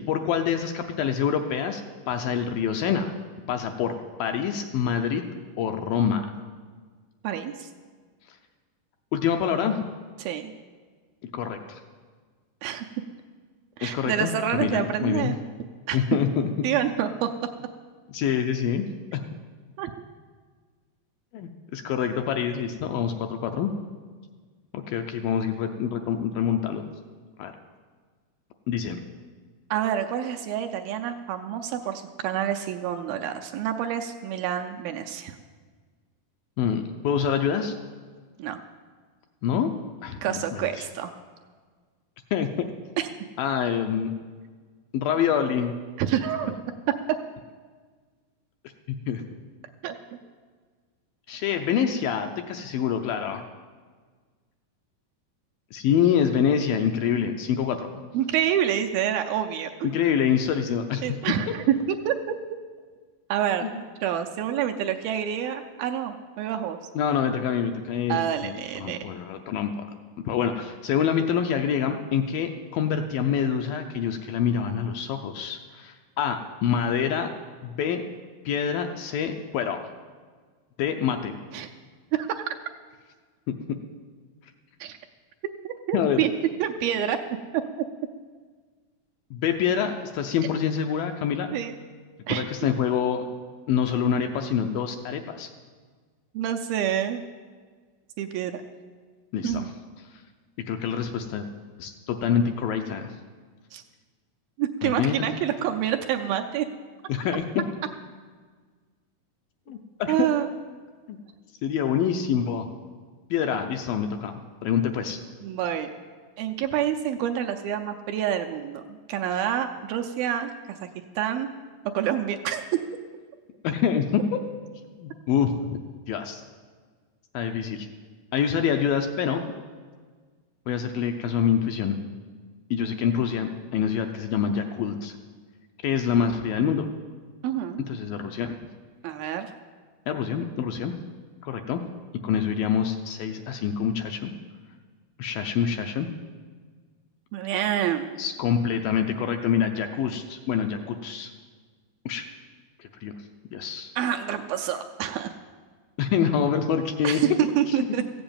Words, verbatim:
¿Por cuál de esas capitales europeas pasa el río Sena? ¿Pasa por París, Madrid o Roma? París. ¿Última palabra? Sí. Correcto. ¿Es correcto? De los errores de aprender. ¿Sí o no? Sí, sí, sí. Es correcto, París, listo. Vamos cuatro cuatro. Ok, ok, vamos a ir remontando. A ver. Dice. A ver, ¿cuál es la ciudad italiana famosa por sus canales y góndolas? Nápoles, Milán, Venecia. Mm, ¿Puedo usar ayudas? No. ¿No? Cosa questo. Ah, um, ravioli. Sí, Venecia, estoy casi seguro, claro. Sí, es Venecia, increíble. cinco cuatro. Increíble, dice, era obvio. Increíble, insólito. A ver, yo, según la mitología griega. Ah, no, me vas vos. No, no, me toca a mí, me toca a mí. Ah, dale, dale. Bueno, bueno, según la mitología griega, ¿en qué convertía Medusa a aquellos que la miraban a los ojos? A, madera. B, piedra. C, cuero. D, mate. Piedra. B, piedra. ¿Estás cien por ciento segura, Camila? Sí. Recuerda que está en juego no solo una arepa, sino dos arepas. No sé. Sí, piedra. Listo. Y creo que la respuesta es totalmente correcta. ¿Te imaginas que lo convierta en mate? Sería buenísimo. Piedra, listo, me toca. Pregunte pues. Voy. ¿En qué país se encuentra la ciudad más fría del mundo? ¿Canadá, Rusia, Kazajistán o Colombia? uh, Dios. Está difícil. Ahí usaría ayudas, pero voy a hacerle caso a mi intuición. Y yo sé que en Rusia hay una ciudad que se llama Yakult, que es la más fría del mundo. Uh-huh. Entonces es Rusia. A ver. Es Rusia, Rusia. Correcto. Y con eso iríamos seis a cinco, muchacho. Muchacho, muchacho. Muy bien. Es completamente correcto. Mira, Yakutsk. Bueno, Yakutsk. Ush, qué frío. Dios. Ah, ¿qué pasó? No, ¿por qué?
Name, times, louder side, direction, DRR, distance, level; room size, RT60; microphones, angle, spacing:
voice 1, 0.1-3.1 3.5-5.2 5.6-6.3 9.1-9.8 11.2-11.8 13.8-15.3 15.9-16.5 18.1-18.8 19.1-19.2 21.3-23.7 24.7-26.8 27.4-27.6 28.7-29.0 36.6-37.8 39.4-39.7 40.0-40.7 42.3-42.7 43.4-44.1 44.9-45.7 46.4-46.5 49.1-49.2 51.3-53.4 55.7-57.9 59.8-61.0 67.0-68.5 68.8-69.7 70.3-77.3 77.6-78.0 78.5-79.9 80.8-81.4 83.5-83.6 85.9-86.2 89.3-91.6 92.3-93.3 93.7-95.5 99.3-99.6 100.7-101.5 101.8-103.1 104.8-105.3 107.1-107.4 109.7-110.3 111.1-111.2 111.6-112.7 113.3-114.3 114.6-115.2 123.6-124.4 125.0-125.8 126.1-126.4 127.3-127.9 128.3-129.4 130.7-132.0 132.7-135.2 135.8-136.9 137.9-138.5 140.1-140.9 141.4-141.8 142.2-144.3 145.2-146.1 148.2-151.3 152.1-152.2 152.8-153.1 153.5-153.9 156.0-157.2, left 8 dB, 80° left, 5 dB, 2.2 m, -26 dB
voice 2, 7.2-7.7 10.2-10.5 12.6-12.9 13.8-15.4 15.9-16.0 16.6-17.3 19.8-19.9 29.7-35.4 38.4-38.6 40.2-41.1 43.0-43.1 46.0-46.6 49.8-50.0 58.1-59.9 61.0-61.6 62.0-62.3 63.3-66.8 68.1-69.0 81.5-81.7 82.1-82.5 84.8-85.0 85.6-86.3 86.6-87.2 91.5-91.8 92.3-92.5 96.3-97.2 98.2-98.6 99.4-99.7 103.7-103.8 104.6-106.7 110.1-110.5 115.4-115.9 116.4-120.9 121.2-121.5 121.9-122.6 137.4-137.8 139.0-139.5 147.3-148.1 154.0-155.3 157.0-158.0, right 10 dB, 80° right, 5 dB, 2.3 m, -27 dB
15.0 x 8.0 x 8.7 m, 1.5 s
omnidirectional pair, 4.6 m